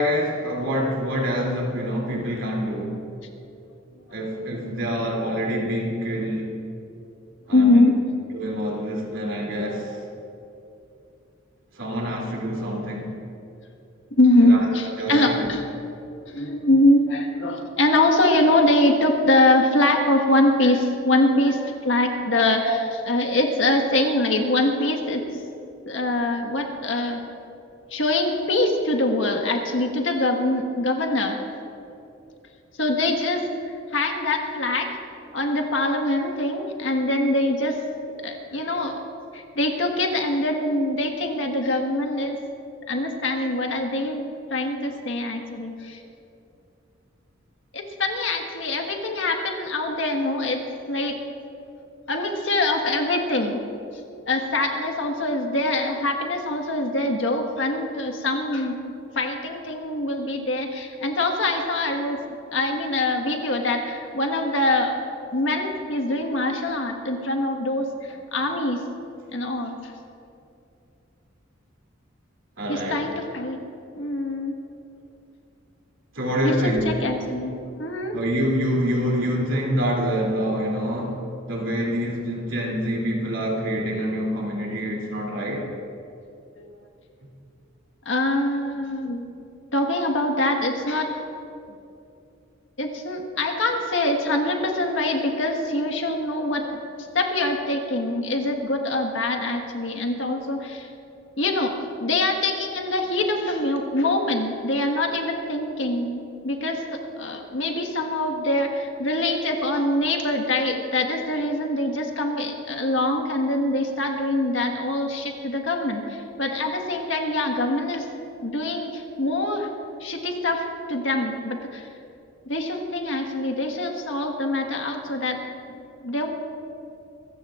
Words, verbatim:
uh, what what else uh, you know people can't do if if they are already being killed and Mm-hmm. doing all this, then I guess someone has to do something Mm-hmm. rather than just And, sitting. mhm. And also, you know, they took the flag of One Piece, One Piece flag. The uh, it's a saying like One Piece. It's uh, what uh, showing peace to the world, actually, to the govern- governor. So they just hang that flag on the parliament thing, and then they just, uh, you know, they took it, and then they think that the government is understanding what are they trying to say actually. It's funny actually. Everything happened out there. No, it's like a mixture of everything. Uh, sadness also is there. Happiness also is there. Joke, fun, uh, some fighting thing will be there. And also, I saw a reels- I mean a video that one of the men is doing martial art in front of those armies and all. All He's right. trying to fight. Mm. So what do You you should check think? actually. Uh, Mhm. you you you you think that uh, the you know the way these Gen Z people are creating a new community, it's not right. Um, talking about that, it's not. It's. I can't say it's hundred percent right because you should know what step you are taking. Is it good or bad actually? And also, you know, they are taking in the heat of the mo- moment. They are not even thinking because uh, maybe some of their relative or neighbor died. That is the reason they just come i- along and then they start doing that all shit to the government. But at the same time, yeah, government is doing more shitty stuff to them. But they should think actually. They should solve the matter out so that they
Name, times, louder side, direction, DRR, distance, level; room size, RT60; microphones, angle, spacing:
voice 1, 0.0-3.0 4.1-6.5 7.5-7.9 8.3-10.0 11.7-13.1 14.4-15.5 22.3-22.4 22.6-22.7 72.6-73.0 76.1-76.8 78.1-81.2 81.5-85.6 96.3-96.4, equal, 80° right, -2 dB, 3.0 m, -26 dB
voice 2, 7.5-8.1 14.1-15.6 16.3-22.6 23.1-25.3 25.9-27.2 27.9-31.4 32.8-33.5 33.9-34.9 35.3-37.8 38.2-39.0 39.3-42.4 42.9-46.0 47.7-50.6 50.9-51.2 52.1-53.6 54.3-65.0 65.3-68.8 69.3-69.9 72.7-73.6 73.9-74.5 76.4-78.1 86.6-86.8 88.0-89.4 89.7-91.2 92.8-96.7 97.1-100.9 101.4-118.0 118.4-119.7 120.0-121.9 122.5-125.4 125.7-126.3, left 1 dB, 70° left, 2 dB, 1.6 m, -24 dB
25.0 x 15.0 x 2.5 m, 2.7 s
head